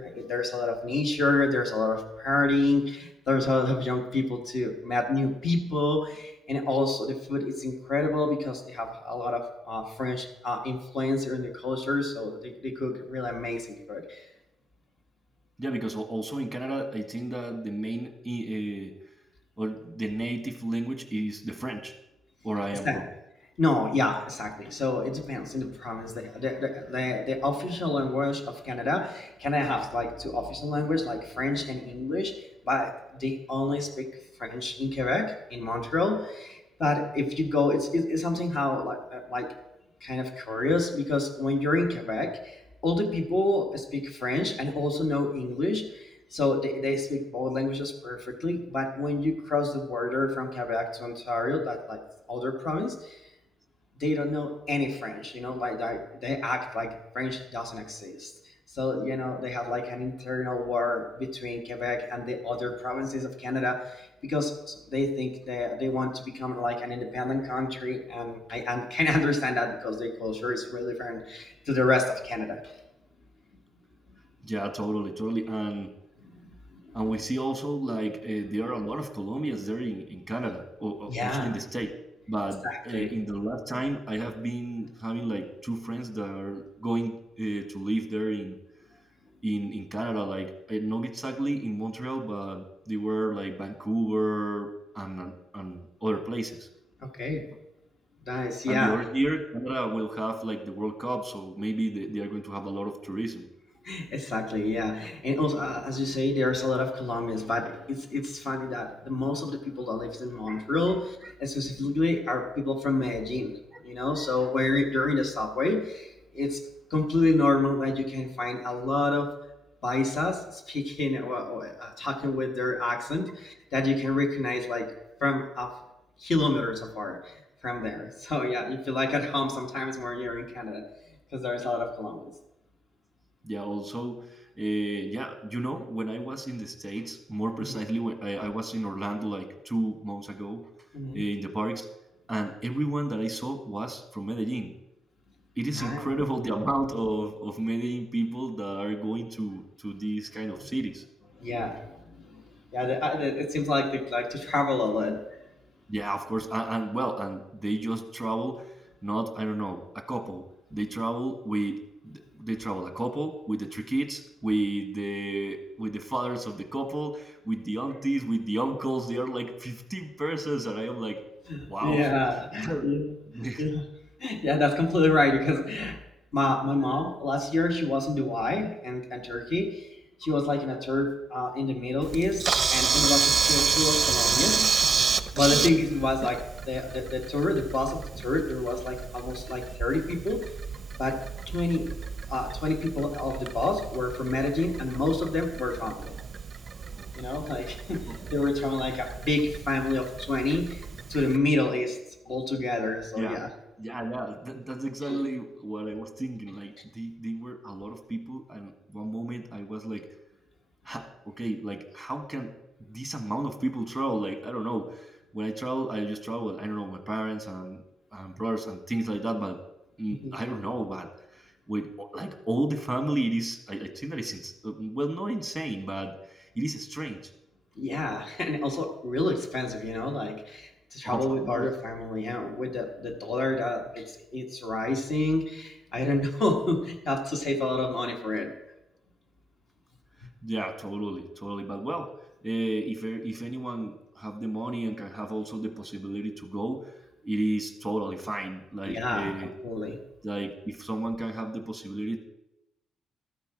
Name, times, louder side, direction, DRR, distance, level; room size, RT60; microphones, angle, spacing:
voice 1, 0.0-14.2 22.8-23.0 23.6-34.1 34.4-39.5 40.0-52.0 52.3-53.2 54.0-58.3 58.7-72.7 76.3-77.1 77.9-78.0 81.1-81.6 82.6-83.1 85.3-85.4 97.0-97.5 98.3-99.0 103.8-113.5 113.8-116.6 116.9-119.4 119.8-124.9 125.2-125.8 126.2-127.3 127.6-130.8 131.3-132.3 137.7-137.8 140.9-141.2 145.7-146.0 151.4-152.4 152.7-155.2 171.5-173.1 173.6-173.8 174.2-176.0 176.3-179.9 180.2-184.7 185.3-190.5 191.0-191.9 192.3-196.2 197.1-202.0 202.2-203.5 205.0-205.3 220.2-220.3 227.8-238.5 248.8-249.3 249.6-250.0, left 2 dB, 45° left, 3 dB, 1.5 m, -29 dB
voice 2, 15.6-18.9 19.6-21.9 22.4-23.1 74.4-75.9 76.9-82.0 82.3-88.6 89.4-96.7 98.7-103.5 110.5-110.6 114.2-114.3 133.4-140.7 141.1-141.9 142.3-144.7 145.6-151.0 155.9-158.7 159.0-160.4 160.7-171.2 171.7-172.1 172.6-172.9 173.3-173.6 198.1-198.2 203.1-203.4 203.8-210.0 210.8-212.5 212.9-217.8 218.1-219.6 220.0-227.3 231.0-231.7 240.4-242.1 242.4-249.5 250.2-252.2, right 1 dB, ahead, 5 dB, 1.3 m, -32 dB
Camera, 182.0-201.4, right 5 dB, 30° right, 0.5 m, -29 dB
13.0 x 8.3 x 4.9 m, 0.90 s
cardioid pair, 180°, 0 cm